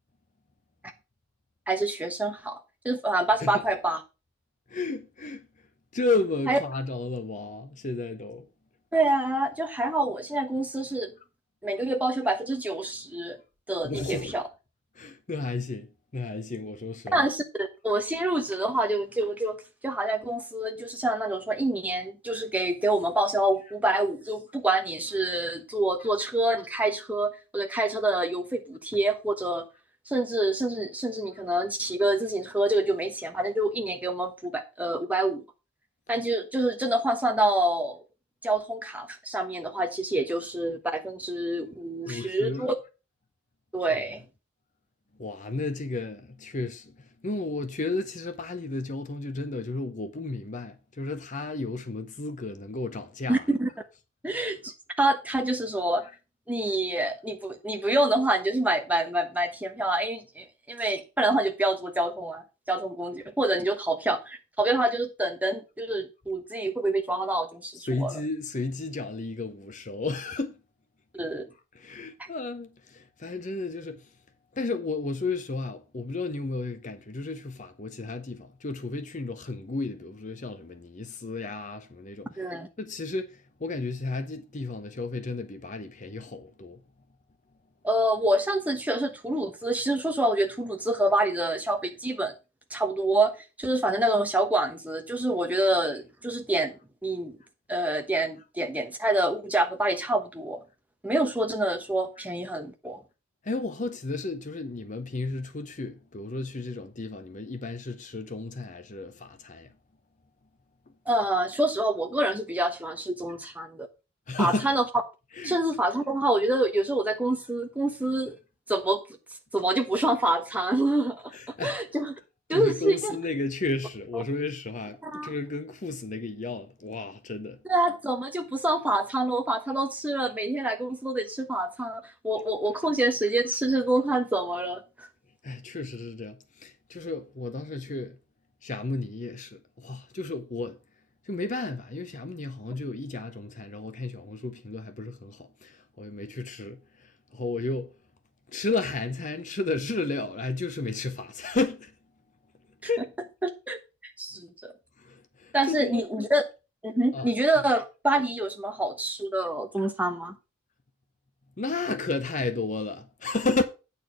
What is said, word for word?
还是学生好，就是啊八十八块八。这么夸张了吗？现在都？对啊，就还好，我现在公司是每个月报销百分之九十的地铁票。那还行，那还行，我说实话。但是我新入职的话就，就就就好像公司就是像那种说一年就是给给我们报销五百五，就不管你是坐坐车，你开车或者开车的油费补贴，或者甚至甚至甚至你可能骑个自行车，这个就没钱，反正就一年给我们补百呃五百五，但就就是真的换算到交通卡上面的话，其实也就是百分之五十多，对。哇，那这个确实，因为我觉得其实巴黎的交通就真的就是我不明白，就是他有什么资格能够涨价？他他就是说，你你不你不用的话，你就去买买买买天票啊，因为因为不然的话就不要坐交通啊，交通工具，或者你就逃票，逃票的话就是等等，就是我自己会不会被抓到，就是随机随机奖励一个五十。是，嗯，反正真的就是。但是我我说句实话，我不知道你有没有一个感觉，就是去法国其他地方，就除非去那种很贵的，比如说像什么尼斯呀什么那种，就其实我感觉其他地地方的消费真的比巴黎便宜好多。呃，我上次去的是图鲁兹，其实说实话，我觉得图鲁兹和巴黎的消费基本差不多，就是反正那种小馆子，就是我觉得就是点你呃点点点菜的物价和巴黎差不多，没有说真的说便宜很多。哎，我好奇的是，就是你们平时出去，比如说去这种地方，你们一般是吃中餐还是法餐呀？呃，说实话，我个人是比较喜欢吃中餐的。法餐的话，甚至法餐的话，我觉得有时候我在公司，公司怎么怎么就不上法餐了？就就是公司那个确实，我说句实话，就是跟酷死那个一样，哇，真的。对啊，怎么就不上法餐了？我法餐都吃了，每天来公司都得吃法餐，我我我空闲时间吃吃中餐怎么了？哎，确实是这样。就是我当时去霞慕尼也是，哇，就是我就没办法，因为霞慕尼好像就有一家中餐，然后我看小红书评论还不是很好，我就没去吃，然后我就吃了韩餐，吃的日料，然后就是没吃法餐。是的，但是你你觉得，嗯哼，啊、你觉得巴黎有什么好吃的中餐吗？那可太多了。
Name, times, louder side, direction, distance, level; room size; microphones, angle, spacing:
voice 1, 1.7-2.6 2.8-4.0 6.5-6.6 8.9-11.1 11.6-13.4 13.7-14.4 17.1-19.5 19.8-29.6 30.1-35.4 36.1-38.0 38.4-42.7 43.7-44.2 53.3-53.7 54.2-56.0 56.5-68.1 71.1-71.5 82.4-82.7 87.8-92.3 92.7-93.3 93.6-97.3 97.7-100.6 101.0-103.0 111.1-113.9 114.4-114.8 115.4-118.4 118.7-119.0 119.5-121.2 121.6-122.1 122.5-123.2 124.1-124.2 125.0-125.3 127.7-135.1 152.8-152.9 153.4-153.8 154.0-154.7 155.5-156.4 156.8-160.4, right 1 dB, 10° right, 1.1 m, -27 dB
voice 2, 4.7-5.4 5.9-8.5 13.8-14.4 15.0-17.3 42.1-42.7 43.9-44.0 45.2-46.8 47.2-53.5 67.7-70.6 71.7-74.0 74.6-82.3 82.8-83.3 83.6-86.8 103.4-109.7 114.3-114.8 115.3-115.6 121.3-121.8 122.5-127.6 135.4-138.2 138.6-140.8 141.3-146.8 147.3-147.9 148.5-151.9 152.8-153.1 155.1-156.3 157.1-157.6 161.6-163.6, left 3 dB, 40° left, 0.7 m, -33 dB
9.1 x 4.2 x 6.2 m
head